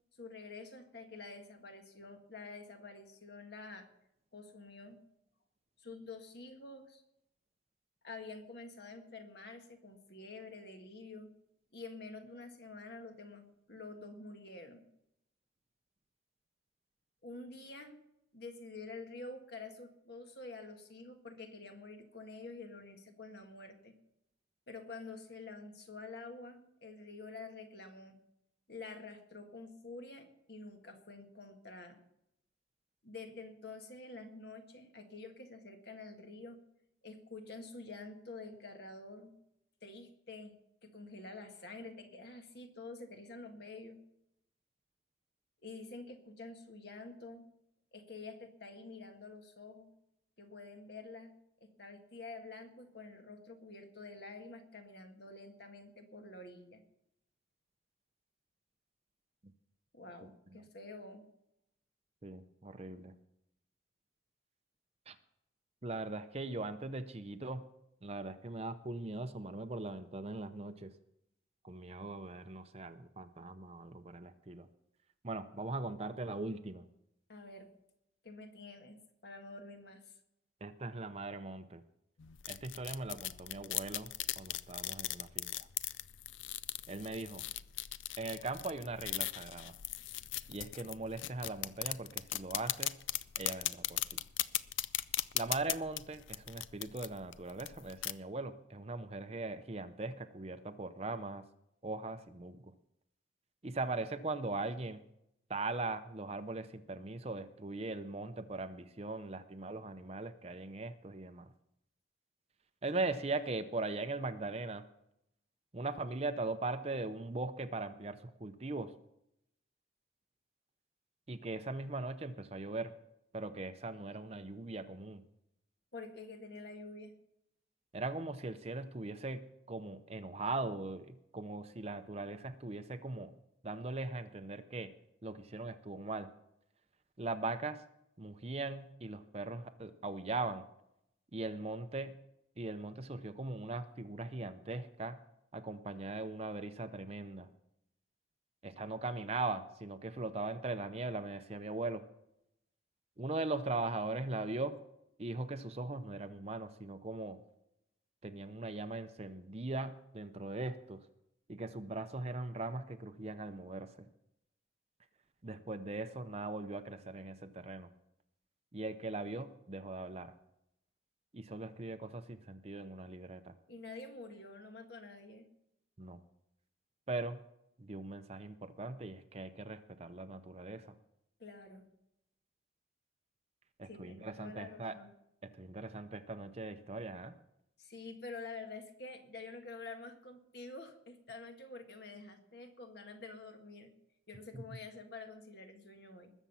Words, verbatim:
su regreso hasta que la desaparición, la desaparición la consumió. Sus dos hijos habían comenzado a enfermarse con fiebre, delirio, y en menos de una semana los, demás, los dos murieron. Un día decidió ir al río a buscar a su esposo y a los hijos porque quería morir con ellos y reunirse con la muerte. Pero cuando se lanzó al agua, el río la reclamó, la arrastró con furia y nunca fue encontrada. Desde entonces, en las noches, aquellos que se acercan al río escuchan su llanto desgarrador, triste, que congela la sangre, te quedas así, todos se te erizan los vellos. Y dicen que escuchan su llanto, es que ella te está ahí mirando a los ojos, que pueden verla, está vestida de blanco y con el rostro cubierto de lágrimas, caminando lentamente por la orilla. Wow, qué feo. Sí, horrible. La verdad es que yo antes de chiquito, la verdad es que me daba full miedo asomarme por la ventana en las noches, con miedo de ver, no sé, algún fantasma o algo por el estilo. Bueno, vamos a contarte la última. A ver, ¿qué me tienes para no dormir más? Esta es la Madre Monte. Esta historia me la contó mi abuelo cuando estábamos en una finca. Él me dijo, en el campo hay una regla sagrada, y es que no molestes a la montaña porque si lo haces, ella vendrá por ti. La Madre Monte es un espíritu de la naturaleza, me decía mi abuelo. Es una mujer gi- gigantesca cubierta por ramas, hojas y musgo. Y se aparece cuando alguien tala los árboles sin permiso, destruye el monte por ambición, lastima a los animales que hay en estos y demás. Él me decía que por allá en el Magdalena, una familia taló parte de un bosque para ampliar sus cultivos y que esa misma noche empezó a llover, pero que esa no era una lluvia común. ¿Por qué que tenía la lluvia? Era como si el cielo estuviese como enojado, eh, como si la naturaleza estuviese como dándoles a entender que lo que hicieron estuvo mal. Las vacas mugían y los perros eh, aullaban, y el monte, y del monte surgió como una figura gigantesca acompañada de una brisa tremenda. Esta no caminaba, sino que flotaba entre la niebla, me decía mi abuelo. Uno de los trabajadores la vio y dijo que sus ojos no eran humanos, sino como tenían una llama encendida dentro de estos y que sus brazos eran ramas que crujían al moverse. Después de eso, nada volvió a crecer en ese terreno. Y el que la vio dejó de hablar y solo escribe cosas sin sentido en una libreta. Y nadie murió, no mató a nadie. No. Pero dio un mensaje importante y es que hay que respetar la naturaleza. Claro. Sí, Estuvo tienes toda interesante la esta, razón. estuvo interesante esta noche de historia, ¿eh? Sí, pero la verdad es que ya yo no quiero hablar más contigo esta noche porque me dejaste con ganas de no dormir. Yo no sé cómo voy a hacer para conciliar el sueño hoy.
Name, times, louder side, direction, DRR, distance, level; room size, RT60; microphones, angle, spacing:
voice 1, 0.2-3.9 4.3-5.0 5.8-7.0 8.0-11.3 11.7-14.9 17.2-17.9 18.3-23.9 24.7-28.2 28.7-32.0 33.0-36.6 37.0-39.3 39.8-40.6 40.8-44.0 45.6-47.5 47.9-49.9 50.4-51.3 51.6-56.8 59.9-61.3 77.3-77.7 78.2-80.1 125.9-127.1 173.7-175.5 181.4-181.9 183.8-185.1 187.8-193.9 194.3-196.3, left 3 dB, 55° left, 5 dB, 1.7 m, -48 dB
voice 2, 62.2-63.1 65.1-65.2 65.8-67.6 68.0-70.9 71.6-74.7 75.2-76.8 80.6-81.8 82.5-85.7 86.9-87.4 88.2-89.7 90.5-93.0 93.4-94.2 95.3-101.5 101.8-102.7 103.6-105.0 105.5-111.5 112.8-114.8 115.7-118.9 121.3-122.9 123.3-125.2 127.9-133.4 133.6-134.9 135.2-136.3 137.2-137.8 138.2-140.6 141.3-142.2 142.6-145.2 145.5-147.5 148.6-152.0 153.2-154.8 155.2-157.4 158.2-161.1 161.5-164.1 165.4-167.9 168.7-170.3 171.3-173.5 176.0-176.2 177.1-177.4 177.8-180.9 183.8-184.9 185.5-187.4 194.5-194.6, right 2 dB, 30° right, 10 dB, 0.6 m, -40 dB
sound 1, 82.2-98.1, left 14 dB, 80° left, 0.5 m, -39 dB
20.5 x 7.3 x 5.7 m, 0.80 s
head